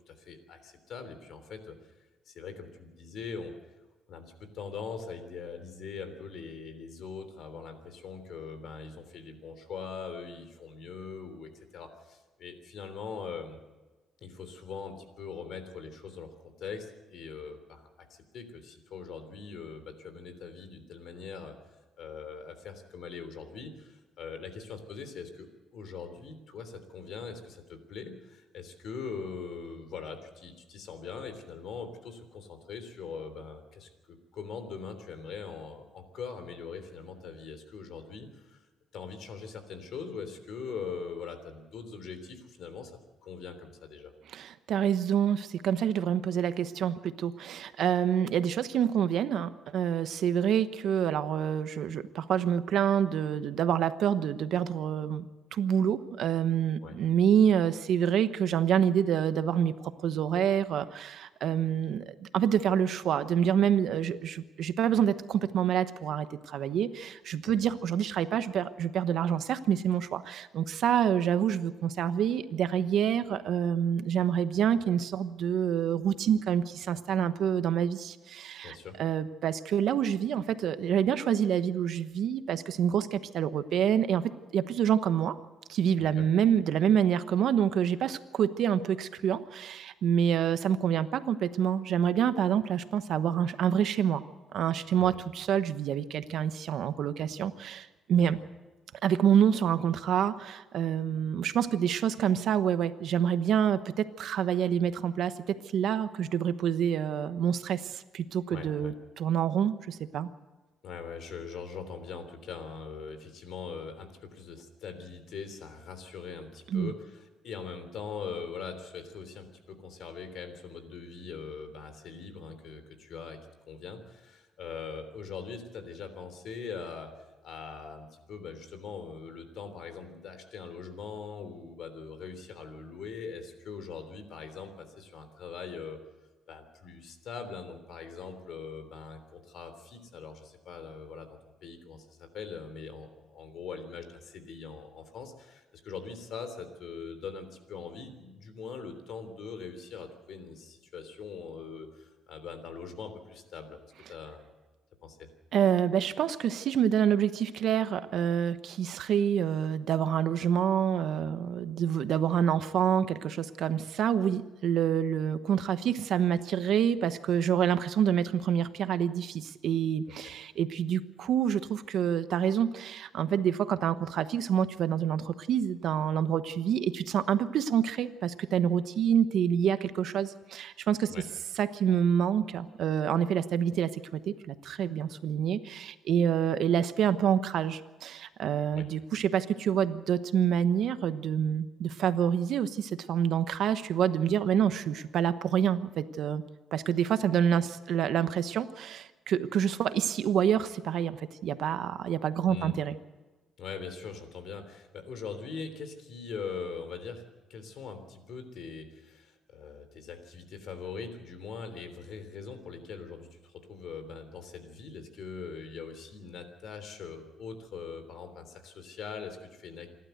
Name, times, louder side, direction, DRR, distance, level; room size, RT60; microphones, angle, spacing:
voice 1, 0.1-1.8 2.3-3.5 4.1-13.6 14.2-21.6 22.0-38.6 38.9-44.1 56.8-57.0 67.5-67.6 78.6-79.0 86.0-86.2 95.0-95.1 108.5-108.9 110.8-123.4 123.7-127.1 127.4-136.0 136.5-153.8 154.1-154.4 155.0-155.3 170.1-170.3 181.1-181.2 188.7-188.9 202.5-202.7 203.6-207.2 207.5-219.9, left 5 dB, 70° left, 9 dB, 3.4 m, -42 dB
voice 2, 44.3-59.7 60.0-84.2 84.5-85.4 85.7-94.2 94.5-98.4 99.0-110.3 116.7-116.9 155.5-181.1 181.6-196.4 196.7-202.9, right 9 dB, 75° right, 11 dB, 1.1 m, -27 dB
27.5 x 12.0 x 8.0 m, 1.2 s
cardioid pair, 90°, 0 cm